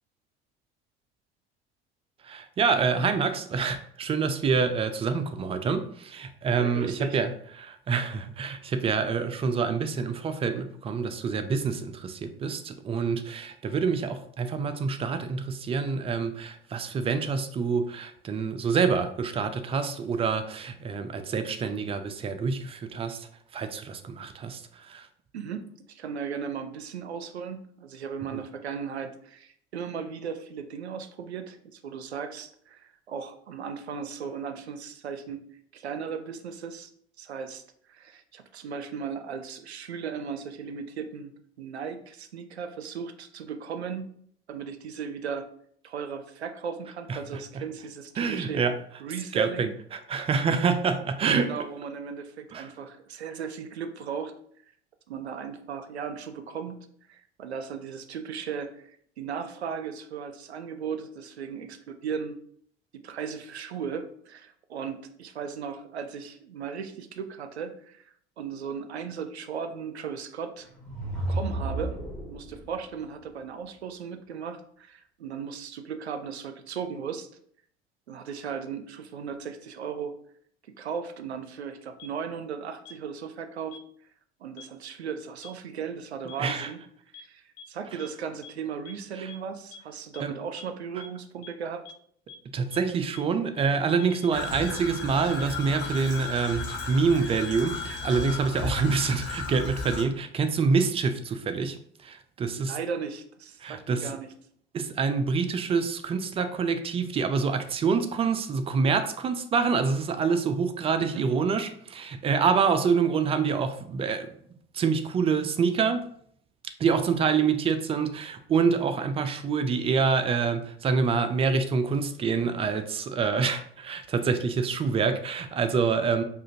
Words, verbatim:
Ja, äh, hi Max, schön, dass wir äh, zusammenkommen heute. Hi, Ähm, grüß ich habe dich. ja, ich habe ja äh, schon so ein bisschen im Vorfeld mitbekommen, dass du sehr business interessiert bist. Und da würde mich auch einfach mal zum Start interessieren, ähm, was für Ventures du denn so selber gestartet hast oder ähm, als Selbstständiger bisher durchgeführt hast, falls du das gemacht hast. Mhm. Ich kann da gerne mal ein bisschen ausholen. Also ich habe in meiner Vergangenheit immer mal wieder viele Dinge ausprobiert. Jetzt, wo du sagst, auch am Anfang so in Anführungszeichen kleinere Businesses. Das heißt, ich habe zum Beispiel mal als Schüler immer solche limitierten Nike-Sneaker versucht zu bekommen, damit ich diese wieder teurer verkaufen kann. Falls du das kennst, dieses typische Ja, Reselling. Scalping. Genau, wo man im Endeffekt einfach sehr, sehr viel Glück braucht, dass man da einfach ja einen Schuh bekommt, weil das halt dieses typische, die Nachfrage ist höher als das Angebot, deswegen explodieren die Preise für Schuhe. Und ich weiß noch, als ich mal richtig Glück hatte und so einen Einser Jordan Travis Scott bekommen habe, musst du dir vorstellen, man hatte bei einer Auslosung mitgemacht und dann musstest du Glück haben, dass du halt gezogen wirst. Dann hatte ich halt einen Schuh für hundertsechzig Euro gekauft und dann für, ich glaube, neunhundertachtzig oder so verkauft. Und das als Schüler, das war so viel Geld, das war der Wahnsinn. Sagt dir das ganze Thema Reselling was? Hast du damit auch schon mal Berührungspunkte gehabt? Tatsächlich schon, äh, allerdings nur ein einziges Mal und das mehr für den ähm, Meme-Value. Allerdings habe ich ja auch ein bisschen Geld mit verdient. Kennst du Mischief zufällig? Das ist, Leider nicht, das sagt mir gar das nichts. ist ein britisches Künstlerkollektiv, die aber so Aktionskunst, so Kommerzkunst machen. Also es ist alles so hochgradig Mhm. ironisch. Äh, aber aus irgendeinem Grund haben die auch äh, ziemlich coole Sneaker, die auch zum Teil limitiert sind und auch ein paar Schuhe, die eher, äh, sagen wir mal, mehr Richtung Kunst gehen als äh, tatsächliches Schuhwerk. Also ähm,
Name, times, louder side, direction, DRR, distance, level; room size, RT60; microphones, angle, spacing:
voice 1, 2.2-7.3 7.6-23.3 23.5-25.1 47.1-47.2 48.2-48.7 49.3-51.5 52.5-52.7 86.4-86.7 90.2-90.3 92.5-101.8 102.0-102.8 103.6-104.2 104.7-114.3 114.7-116.1 116.8-126.2, right 5 dB, 20° right, 9 dB, 0.3 m, -26 dB
voice 2, 6.5-7.2 25.3-35.4 35.7-36.9 37.2-37.6 37.9-41.3 41.6-44.1 44.5-45.5 45.8-48.7 49.0-49.7 51.3-54.4 55.1-56.8 57.1-62.4 63.0-70.7 71.3-72.0 72.3-77.3 78.1-80.1 80.7-83.8 84.4-86.8 87.2-91.9 102.6-104.3 111.0-111.3, right 6 dB, 85° right, 9 dB, 0.5 m, -36 dB
sound 1, 70.6-72.7, right 1 dB, 5° left, 1.4 m, -32 dB
sound 2, 82.0-82.1 82.8-82.9 83.7-83.8 84.6-84.7 85.4-85.5 86.3-86.4 87.1-87.2 87.6-87.7 88.0-88.1 88.4-88.5 88.8-88.9 89.3-89.4 89.7-89.8 90.1-90.2 90.6-90.7 91.0-91.1 91.4-91.5 91.8-91.9 92.3-92.4 92.7-92.8 93.1-93.2 93.6-93.7 94.0-98.4, left 6 dB, 75° left, 0.6 m, -44 dB
Traffic noise roadway noise / Trickle dribble, 94.3-100.0, left 4 dB, 35° left, 1.0 m, -35 dB
4.9 x 2.4 x 2.7 m, 0.64 s
figure-of-eight pair, 65°, 32 cm